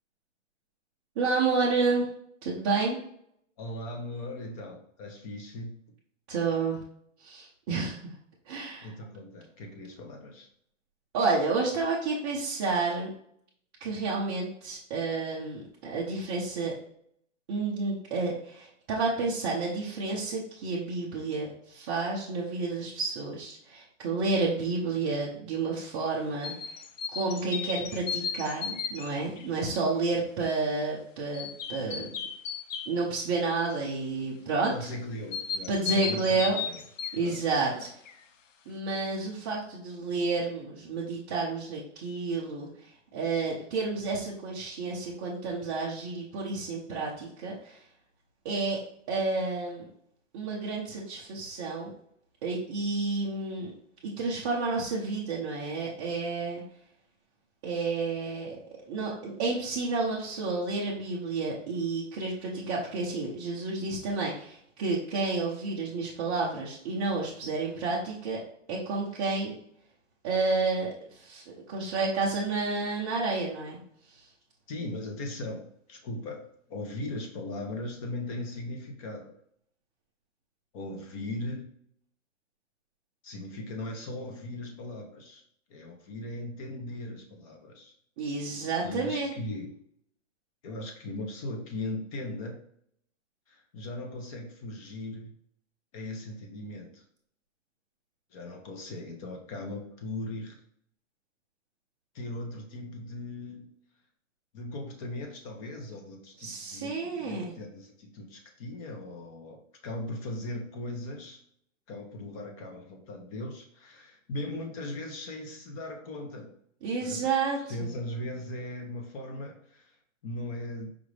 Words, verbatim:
Olá, amor, tudo bem? Olá, amor, então, estás fixe? Tô. Então conta, o que é que querias falar hoje? Olha, hoje estava aqui a pensar que realmente hum, a diferença. hum, eh, Estava a pensar na diferença que a Bíblia faz na vida das pessoas. Que ler a Bíblia de uma forma como quem quer praticar, não é? Não é só ler para não perceber nada e Para pronto, dizer que leu, para exato, para dizer que dizer que leu. leu, claro. Exato. Mas o facto de lermos, meditarmos naquilo, eh, termos essa consciência quando estamos a agir e pôr isso em prática, é eh, uma grande satisfação eh, e, e transforma a nossa vida, não é? É, é, não, é impossível uma pessoa ler a Bíblia e querer praticar, porque assim, Jesus disse também que quem ouvir as minhas palavras e não as puser em prática é como quem uh, constrói a casa na, na areia, não é? Sim, mas atenção, desculpa, ouvir as palavras também tem um significado. Ouvir significa não é só ouvir as palavras, é ouvir é entender as palavras. E eu acho Exatamente. que, eu acho que uma pessoa que entenda já não consegue fugir a esse entendimento, já não consegue, então acaba por ir ter outro tipo de de comportamentos, talvez, ou de outros tipos de, de Sim, ter das atitudes que tinha, ou acaba por fazer coisas, acaba por levar a cabo a vontade de Deus, mesmo muitas vezes sem se dar conta, percebes? exato. Às vezes é de uma forma, não é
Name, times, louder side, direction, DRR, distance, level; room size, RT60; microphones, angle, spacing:
voice 1, 1.2-2.1 2.4-3.0 6.3-6.8 7.2-8.1 8.5-8.9 11.1-13.1 13.8-16.7 17.5-26.8 27.1-32.1 32.9-34.9 35.7-36.6 37.1-37.9 38.7-47.8 48.4-48.8 49.1-49.9 50.3-51.9 52.4-53.7 54.0-56.6 57.6-58.6 58.9-68.4 68.7-69.5 70.2-73.8 74.1-74.3 88.2-89.3 106.4-107.6 116.8-117.9, right 3 dB, 20° right, -6 dB, 0.5 m, -30 dB
voice 2, 3.6-5.8 8.8-10.5 34.7-36.8 37.1-37.4 37.7-37.9 74.7-79.4 80.7-81.7 83.2-85.4 85.7-87.9 88.8-89.7 90.6-92.6 93.5-95.3 95.9-97.0 98.3-100.6 102.1-103.7 104.5-111.4 111.9-116.5 117.0-117.3 117.7-120.0 120.2-120.9, left 1 dB, 30° left, 2 dB, 0.7 m, -38 dB
Great Tit At Dawn (Kohlmeise), 26.4-29.6 31.3-33.0 35.3-37.7 38.1-38.2, left 7 dB, 80° left, 0.7 m, -35 dB
5.0 x 2.5 x 3.2 m, 0.67 s
hypercardioid pair, 145°, 38 cm